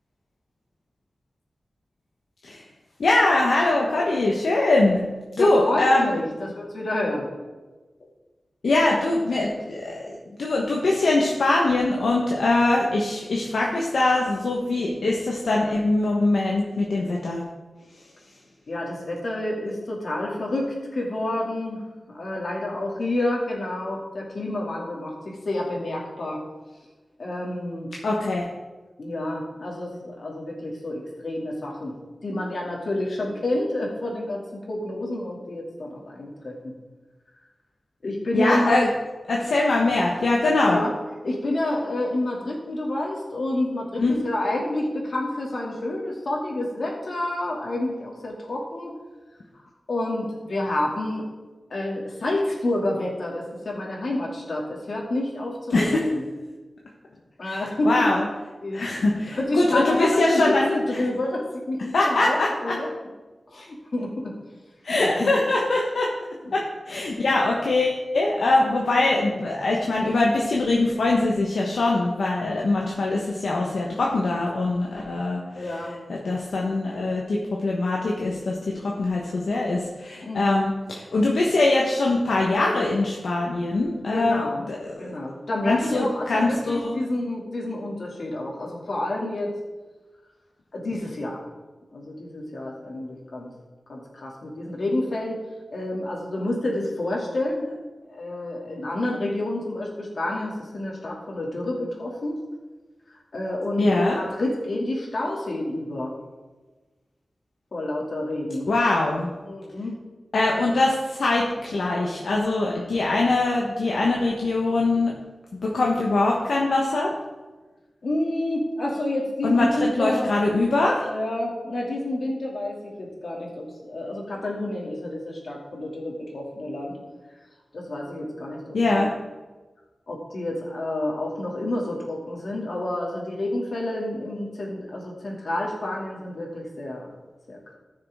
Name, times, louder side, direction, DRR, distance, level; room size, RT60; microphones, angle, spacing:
voice 1, 3.0-5.0 5.4-6.1 8.6-10.0 10.4-17.4 28.0-28.4 38.3-38.9 39.3-40.8 44.0-44.2 55.7-56.0 57.5-58.2 58.7-61.0 61.9-62.7 64.8-66.1 66.5-75.4 76.1-84.8 85.6-87.0 103.8-104.2 108.7-109.3 110.3-115.1 115.5-117.1 119.4-121.1 128.7-129.1, left 2 dB, 85° left, -2 dB, 1.2 m, -22 dB
voice 2, 5.3-7.3 8.0-8.1 18.7-21.8 22.1-26.4 27.2-27.9 29.0-31.9 32.2-36.7 38.0-38.8 40.6-40.9 41.2-48.9 49.9-51.2 51.7-56.2 57.4-58.1 58.6-58.8 59.3-62.9 63.5-64.3 64.9-65.3 66.4-66.5 67.3-67.4 75.5-75.9 80.2-80.6 84.1-84.6 85.0-89.5 90.7-91.4 91.9-93.5 93.9-95.4 95.7-97.7 98.1-102.4 103.1-106.1 107.7-108.7 109.4-110.0 118.0-120.3 121.0-127.0 127.7-129.1 130.1-137.1 137.5-137.8, left 1 dB, 65° left, -2 dB, 2.5 m, -29 dB
15.0 x 6.5 x 3.6 m, 1.3 s
wide cardioid pair, 85°, 0 cm